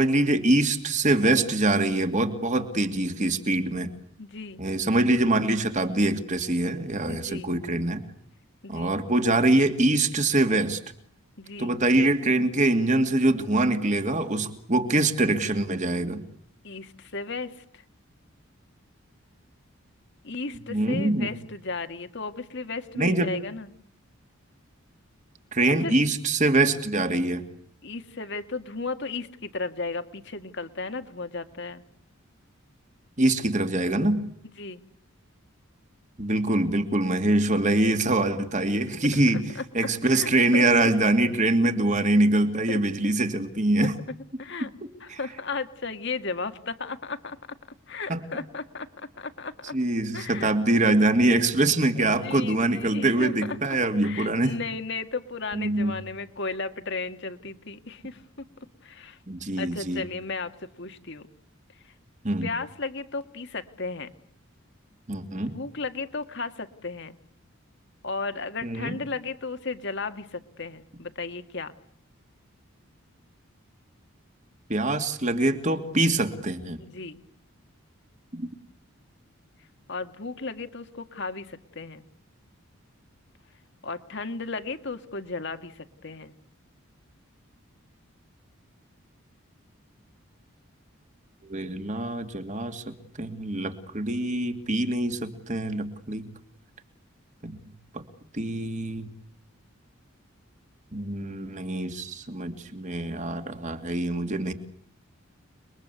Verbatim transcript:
समझ लीजिए ईस्ट से वेस्ट जा रही है, बहुत बहुत तेजी की स्पीड में। जी। ए, समझ लीजिए, मान लीजिए शताब्दी एक्सप्रेस ही है या ऐसे जी। कोई ट्रेन है, जी। और वो जा रही है ईस्ट से वेस्ट। जी। तो बताइए ट्रेन के इंजन से जो धुआं निकलेगा उस वो किस डायरेक्शन में जाएगा? ईस्ट से वेस्ट। ईस्ट से हम्म वेस्ट जा रही है तो ऑब्वियसली वेस्ट में नहीं, ही जब जाएगा ना। ट्रेन अच्छा। ईस्ट से वेस्ट जा रही है। ईस्ट से वेस्ट तो धुआं तो ईस्ट की तरफ जाएगा, पीछे निकलता है ना, धुआं जाता है। ईस्ट की तरफ जाएगा ना? जी। बिल्कुल बिल्कुल महेश, वाला ये सवाल था ये कि एक्सप्रेस ट्रेन या राजधानी ट्रेन में धुआं नहीं निकलता, ये बिजली से चलती हैं। अच्छा ये जवाब था। जी, शताब्दी राजधानी एक्सप्रेस में क्या आपको जी धुआं निकलते हुए जी। दिखता है? अब ये पुराने। नहीं नहीं, तो पुराने जमाने में कोयला पे ट्रेन चलती थी। जी अच्छा जी। चलिए मैं आपसे पूछती हूँ। हम्म प्यास लगे तो पी सकते हैं, हम्म भूख लगे तो खा सकते हैं, और अगर ठंड हम्म लगे तो उसे जला भी सकते हैं। बताइए क्या। प्यास लगे तो पी सकते हैं। जी। और भूख लगे तो उसको खा भी सकते हैं, और ठंड लगे तो उसको जला भी सकते हैं। वेला जला सकते हैं, लकड़ी पी नहीं सकते हैं, लकड़ी पत्ती। हम्म, नहीं समझ में आ रहा है ये, मुझे नहीं।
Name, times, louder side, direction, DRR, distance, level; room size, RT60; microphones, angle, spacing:
voice 1, 0.0-3.9 4.6-8.0 8.7-10.8 11.6-16.2 20.7-21.3 23.0-23.3 25.5-27.5 33.2-34.2 36.2-39.5 39.7-43.9 45.1-45.2 48.1-48.2 49.7-54.6 55.5-56.0 59.3-60.0 62.2-62.5 65.1-65.5 68.6-69.0 74.7-76.8 78.3-78.5 91.4-96.2 97.4-97.6 97.9-98.0 98.3-99.1 100.9-104.5, right 2 dB, 35° right, 7 dB, 2.6 m, -24 dB
voice 2, 4.2-4.6 7.1-7.5 8.6-9.0 11.4-11.8 16.6-17.8 20.2-23.7 25.7-26.0 27.8-31.8 34.6-34.8 39.5-39.6 40.0-40.7 42.7-42.8 43.8-44.7 45.0-47.6 47.9-48.9 49.2-49.8 50.1-50.5 51.9-58.2 58.8-59.2 59.6-61.3 61.8-61.9 62.4-64.1 65.5-67.2 68.0-71.7 76.8-77.2 79.9-82.0 83.8-86.3, left 4 dB, 55° left, 8 dB, 2.0 m, -35 dB
29.5 x 22.5 x 8.3 m, 0.66 s
head